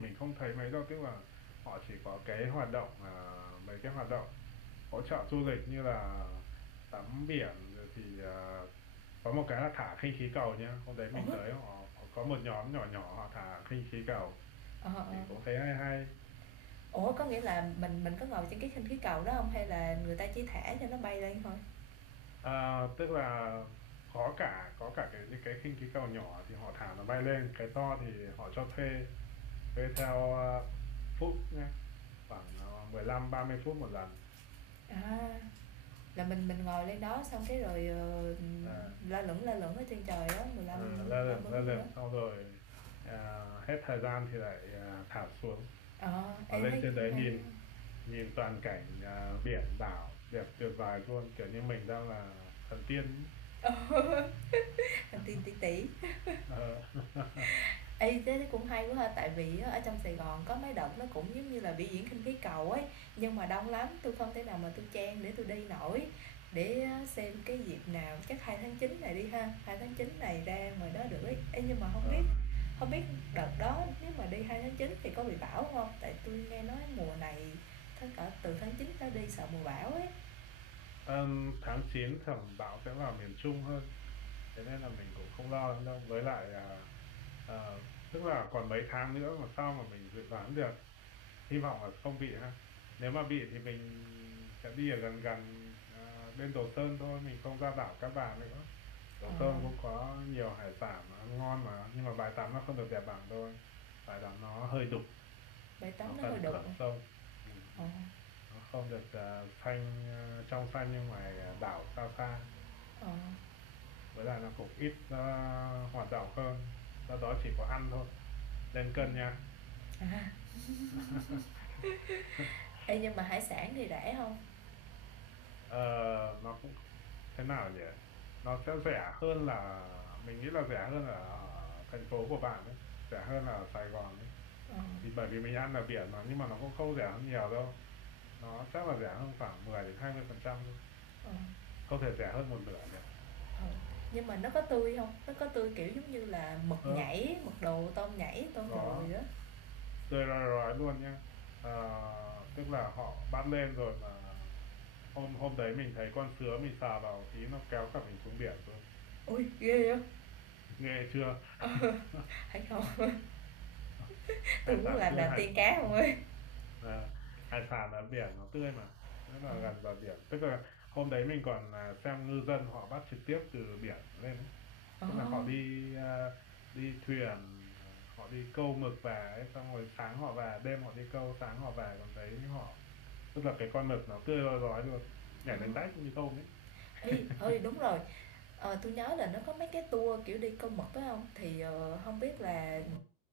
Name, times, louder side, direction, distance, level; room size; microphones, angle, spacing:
voice 1, 0.0-4.3 4.9-6.6 6.9-8.7 9.2-14.3 15.1-16.1 17.2-17.3 22.4-23.7 24.1-29.1 29.8-30.6 31.2-31.7 32.3-34.2 38.6-39.0 40.7-42.6 43.0-45.7 46.5-47.5 48.1-53.3 55.3-55.4 56.5-57.5 66.9-67.0 72.0-72.5 81.1-83.9 84.6-86.9 87.5-87.8 88.1-90.8 91.5-92.5 93.0-98.7 99.2-103.6 104.1-105.0 106.0-107.0 107.4-107.9 108.5-112.5 114.1-116.8 117.1-118.1 118.7-119.4 120.9-121.9 122.2-122.9 125.7-126.8 127.3-128.0 128.4-132.8 133.1-134.3 135.0-137.8 138.4-140.8 141.9-143.0 146.8-147.1 148.7-149.1 150.1-151.2 151.6-154.5 155.2-158.9 160.8-161.8 162.1-162.2 162.7-162.9 164.0-164.1 164.7-165.4 165.8-166.1 166.8-168.9 169.3-174.5 175.1-182.8 183.4-185.1 185.4-186.5 186.9-187.2 192.4-193.0, left 10 dB, 85° left, 2.9 m, -40 dB
voice 2, 14.9-15.2 16.9-21.6 34.9-35.4 36.2-41.8 46.0-47.4 53.6-56.4 57.4-62.9 63.2-66.1 66.5-72.3 72.8-77.6 78.0-80.1 99.3-99.6 105.8-106.7 107.8-108.1 113.0-113.4 119.0-119.2 120.0-120.4 120.7-121.4 121.8-124.4 134.7-135.0 141.3-141.5 143.6-143.8 144.1-145.1 145.4-149.3 159.3-160.0 161.6-162.0 162.3-163.2 164.3-166.2 169.5-169.7 175.0-175.5 185.5-185.8 187.0-188.0 188.6-193.0, right 13 dB, 90° right, 3.0 m, -37 dB
8.4 x 2.9 x 4.1 m
omnidirectional pair, 5.2 m